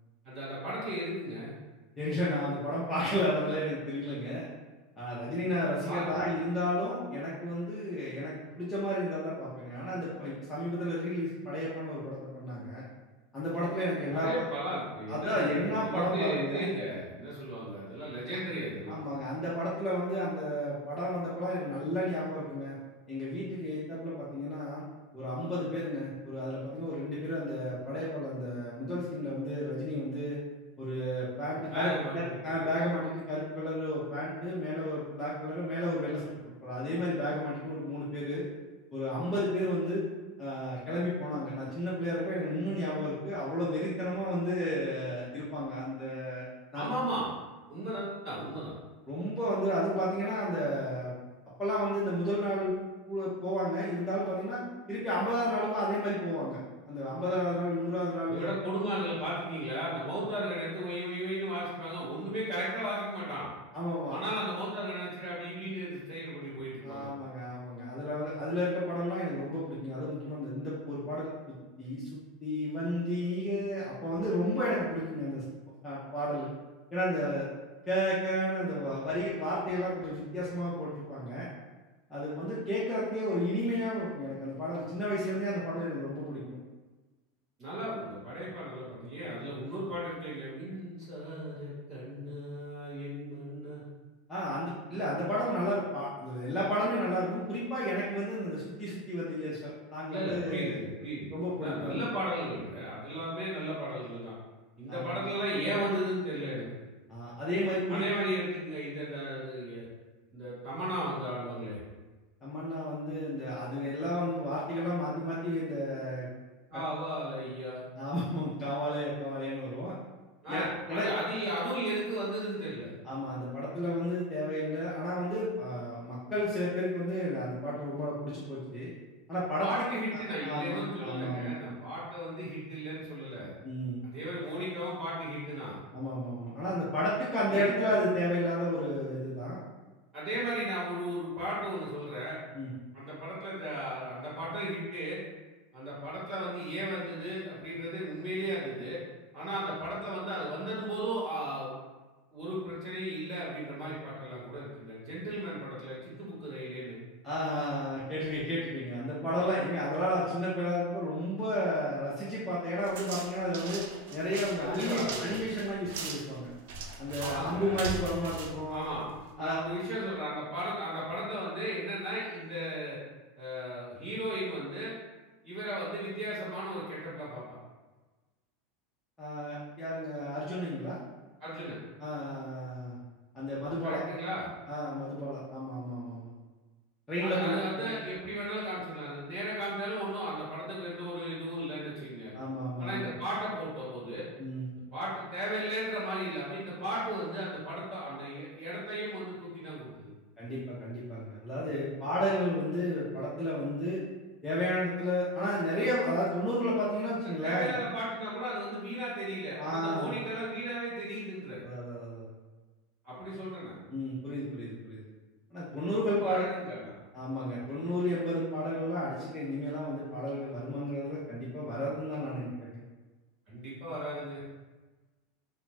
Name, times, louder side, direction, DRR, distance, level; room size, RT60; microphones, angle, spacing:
voice 1, 0.2-1.5 5.9-6.2 14.1-19.0 31.5-32.4 46.7-47.3 47.7-48.7 58.3-63.5 64.1-67.1 87.6-93.8 94.9-95.1 100.1-104.3 104.8-106.7 107.9-109.9 110.3-111.8 116.7-117.8 120.4-122.9 129.6-133.5 134.0-135.8 137.5-137.7 140.1-142.4 142.9-145.2 145.7-149.0 149.3-151.7 152.3-157.0 164.6-165.4 167.2-167.8 168.7-169.1 169.3-173.0 173.4-174.9 175.4-177.6 181.4-181.8 183.8-184.5 187.2-192.3 192.8-194.3 194.9-200.1 207.4-211.6 213.0-213.8 216.0-216.9 223.5-224.4, right 1 dB, 30° right, -9 dB, 1.3 m, -36 dB
voice 2, 2.0-4.5 5.0-12.8 13.3-14.4 15.1-16.7 18.9-22.8 23.1-24.8 25.1-30.4 30.8-36.2 36.6-38.4 38.9-40.0 40.4-46.4 46.7-46.9 49.1-51.1 51.6-52.7 53.1-54.6 54.9-56.6 56.9-58.4 63.7-64.2 66.8-71.3 71.8-75.4 75.8-76.5 76.9-77.5 77.9-81.5 82.1-86.6 94.3-100.8 101.3-102.0 104.9-105.2 107.1-108.0 112.4-116.3 116.7-116.9 118.0-119.9 120.5-121.1 123.0-128.9 129.3-129.7 130.1-131.7 133.6-134.0 135.9-139.6 142.5-142.7 157.2-163.8 164.1-166.5 167.0-168.9 169.4-169.6 179.2-181.0 182.0-183.0 183.3-184.0 184.7-186.3 187.1-187.9 192.3-193.1 194.4-194.7 200.4-204.0 204.4-207.7 209.6-210.1 211.6-212.3 213.9-215.0 215.5-216.4 217.1-222.8, equal, 10° left, -10 dB, 0.5 m, -32 dB
sound 1, 162.8-169.4, right 4 dB, 80° right, 0.3 m, -40 dB
2.5 x 2.2 x 3.1 m, 1.2 s
supercardioid pair, 170°, 0 cm